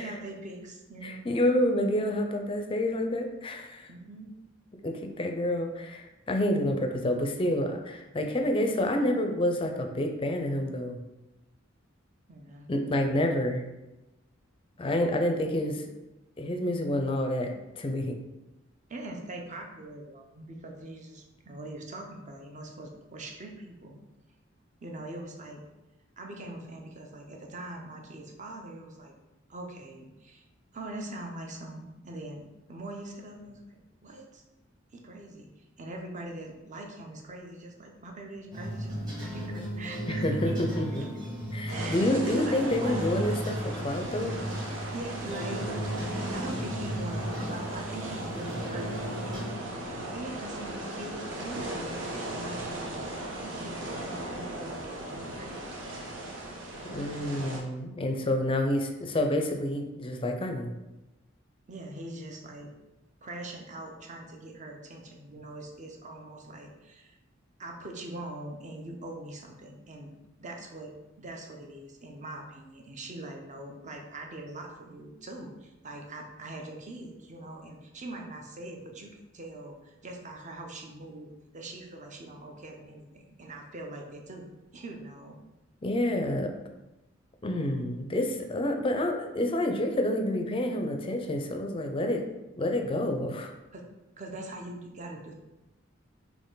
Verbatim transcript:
Peppa Pig's, you know. You remember when Miguel hopped off that stage like that? Mm-hmm. And kicked that girl. I he didn't do no purpose though, but still, uh, like Kevin Gates, so I never was like a big fan of him though. Mm-hmm. Like never. I didn't, I didn't think his his music wasn't all that to me. It didn't stay popular though, because he's just you know, what he was talking about. You know, it's for for street people. You know, it was like I became a fan because like at the time my kid's father, it was like, okay, oh, that sounds like some and then the more you sit up, it was like, what? He crazy. And everybody that like him is crazy, just like my baby is crazy, just like her. do you do you think they were doing this stuff for clout though? Yeah, like I don't think he was. I think he was doing it for purpose. He just it was it was like honestly Mm. And so now he's so basically he just like Kanye. yeah, he's just like crashing out trying to get her attention. You know, it's it's almost like I put you on and you owe me something. And that's what that's what it is, in my opinion. And she like, no, like I did a lot for you too. Like I, I had your kids, you know, and she might not say it, but you can tell just by her how she moved that she feel like she don't owe Kevin anything. And I feel like that too, you know. Yeah. Mm, this, uh, but uh, it's like Drake don't even be paying him attention. So it's like let it let it go. Cause, cause that's how you, you gotta do.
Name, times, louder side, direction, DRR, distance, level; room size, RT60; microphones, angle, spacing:
voice 1, 0.0-1.3 3.9-4.3 12.3-12.7 18.9-24.0 24.8-25.6 26.2-29.1 29.5-30.4 30.7-34.4 34.9-41.3 41.7-42.0 42.2-43.1 44.9-45.6 46.3-52.6 53.2-55.5 61.7-62.7 63.2-67.2 67.6-70.1 70.4-84.5 84.7-85.4 93.7-93.9 94.2-95.3, right 2 dB, 40° right, 2 dB, 0.6 m, -42 dB
voice 2, 1.0-3.9 4.8-11.0 12.7-13.6 14.8-15.8 16.4-18.2 40.1-40.9 41.5-44.4 56.8-60.7 85.8-86.5 87.4-92.2 92.6-93.5, left 1 dB, 30° left, 4 dB, 0.5 m, -28 dB
sound 1, 38.5-49.5, equal, 20° right, 1.4 m, -35 dB
sound 2, 41.7-57.6, right 1 dB, 90° right, 0.8 m, -37 dB
4.3 x 2.9 x 3.9 m, 1.0 s
head